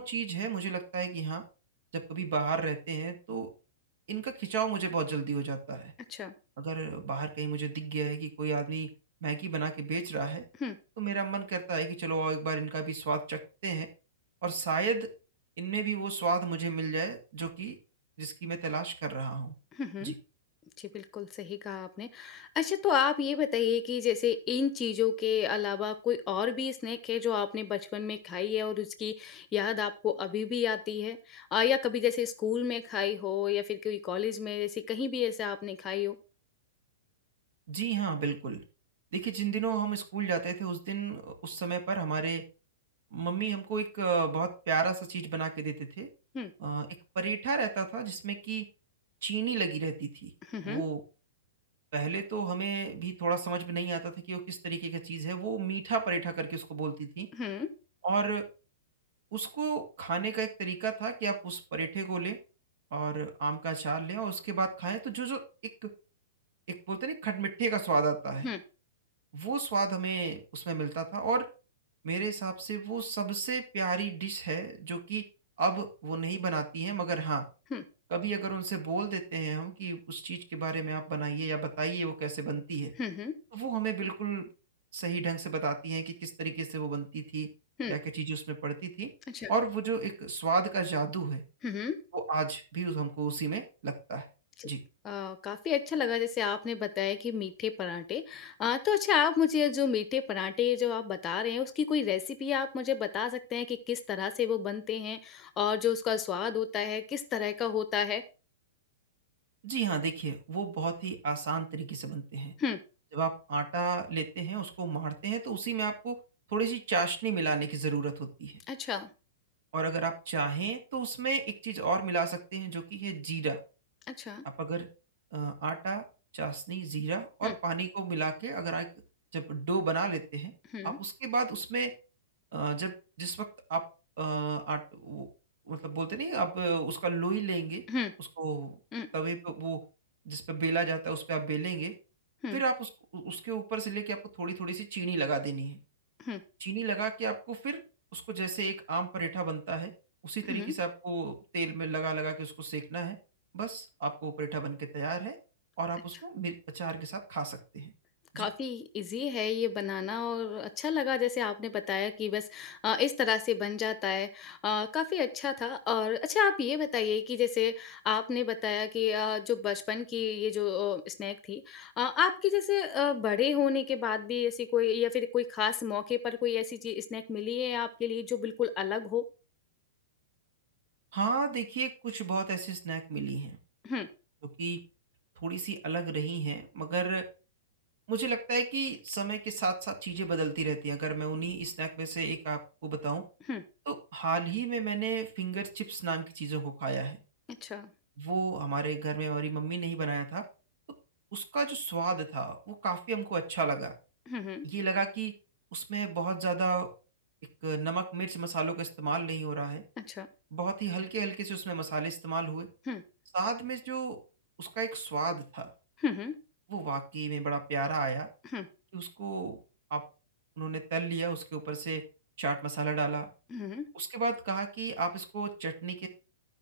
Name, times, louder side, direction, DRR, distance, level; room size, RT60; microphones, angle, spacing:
voice 1, 0.0-1.4 1.9-3.5 4.1-5.9 6.6-8.9 9.2-10.4 11.0-13.9 14.4-15.1 15.6-17.8 18.2-19.5 20.0-20.1 37.7-38.6 39.1-42.4 43.1-46.1 46.6-46.9 47.1-48.7 49.2-50.3 50.6-51.0 51.9-57.3 58.0-58.4 59.3-62.4 62.9-65.4 65.8-65.9 66.7-68.5 69.3-71.5 72.0-75.2 75.6-77.5 78.1-82.9 83.5-84.5 84.9-87.5 87.9-89.1 89.5-91.4 92.1-94.3 94.6-94.8 109.6-112.5 113.1-116.2 116.5-118.6 119.7-123.6 124.6-124.9 125.3-126.0 126.3-128.9 129.3-130.5 130.8-131.9 132.5-133.8 134.2-135.3 135.7-137.8 138.4-138.7 139.1-139.8 140.3-141.9 142.5-145.8 146.6-147.8 148.1-149.9 150.2-153.2 153.5-155.4 155.8-157.9 158.3-158.5 181.1-183.6 184.6-184.8 185.4-187.2 188.1-193.2 193.9-197.2 198.2-200.4 201.3-203.9 204.6-205.3 205.7-206.9 207.6-209.8 210.5-212.7 213.3-214.2 214.6-215.7 216.7-218.3 218.9-219.6 219.9-220.0 220.6-222.0 222.4-223.3 223.9-226.1, right 5 dB, 60° right, 6 dB, 2.4 m, -32 dB
voice 2, 19.7-20.1 20.8-36.2 46.3-46.5 50.5-50.8 57.3-57.7 68.4-68.6 77.7-77.8 83.0-83.3 87.8-87.9 89.3-89.5 91.6-92.0 94.6-94.7 95.0-108.2 112.6-112.8 118.7-119.1 124.1-124.4 127.4-127.5 130.7-131.0 137.9-138.1 138.9-139.1 142.4-142.6 146.2-146.4 150.5-150.7 158.3-179.2 183.8-184.1 193.5-193.6 197.5-197.9 204.3-204.7 210.0-210.3 212.9-213.0 216.0-216.3 218.5-218.7 223.5-223.8, left 8 dB, 20° left, 10 dB, 0.8 m, -31 dB
13.0 x 5.1 x 4.7 m, 0.32 s
hypercardioid pair, 160°, 0 cm